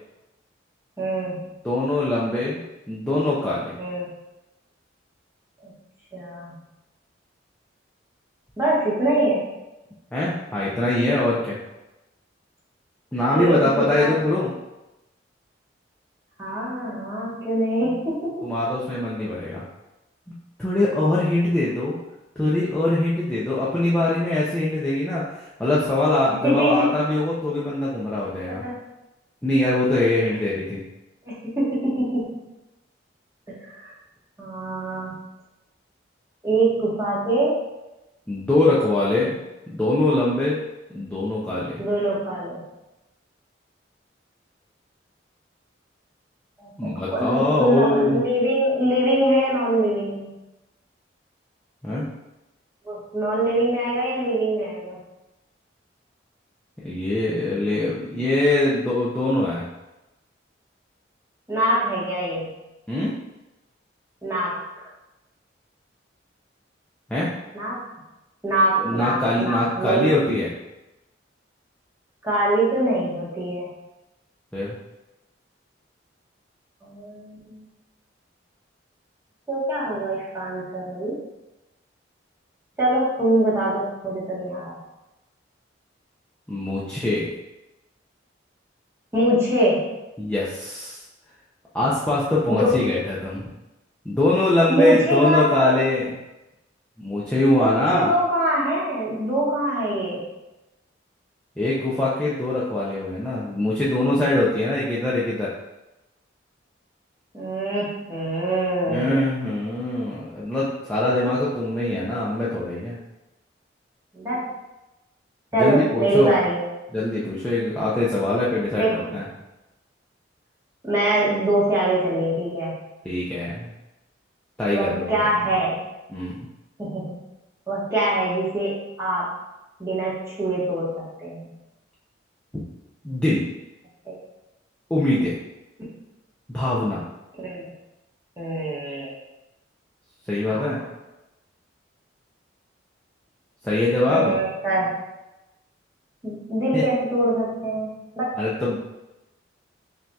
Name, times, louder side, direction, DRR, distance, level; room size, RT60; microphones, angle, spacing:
voice 1, 1.0-1.4 3.8-4.1 5.6-5.7 6.1-6.6 8.6-9.5 13.3-14.1 16.4-18.3 26.4-27.0 28.5-28.8 31.2-32.4 33.6-33.9 34.4-35.2 36.4-37.6 41.8-42.6 46.6-46.7 47.1-50.3 52.8-55.0 61.5-62.5 64.2-64.6 67.5-67.8 68.4-70.1 72.2-73.7 76.8-77.6 79.5-81.2 82.8-84.8 89.1-89.9 92.5-92.8 94.7-95.8 97.5-100.2 107.3-109.3 114.1-114.5 115.5-116.6 118.8-119.2 120.8-122.8 124.7-125.8 126.8-127.2 127.7-129.3 129.8-131.5 134.0-134.2 135.8-135.9 137.4-137.7 138.4-139.1 140.5-140.8 144.1-145.0 146.2-148.3, right 1 dB, 15° right, -7 dB, 1.1 m, -23 dB
voice 2, 1.6-2.6 2.9-3.7 10.1-11.6 13.1-14.5 17.8-18.0 18.4-19.6 20.6-21.9 22.4-28.6 29.4-30.8 38.3-39.4 39.7-40.6 40.9-41.8 46.8-48.2 51.8-52.1 56.8-59.6 62.9-63.1 67.1-67.3 68.8-70.5 74.5-74.7 86.5-87.3 90.2-91.0 91.7-93.5 94.1-96.1 97.0-98.1 101.6-105.5 108.9-113.0 115.6-116.3 116.9-119.2 123.1-123.7 124.6-125.3 126.1-126.5 133.0-133.5 134.9-135.4 136.5-137.0 140.3-140.8 143.6-144.4 146.7-146.8 148.4-148.8, left 2 dB, 5° left, -9 dB, 0.4 m, -23 dB
5.6 x 2.7 x 2.3 m, 0.98 s
head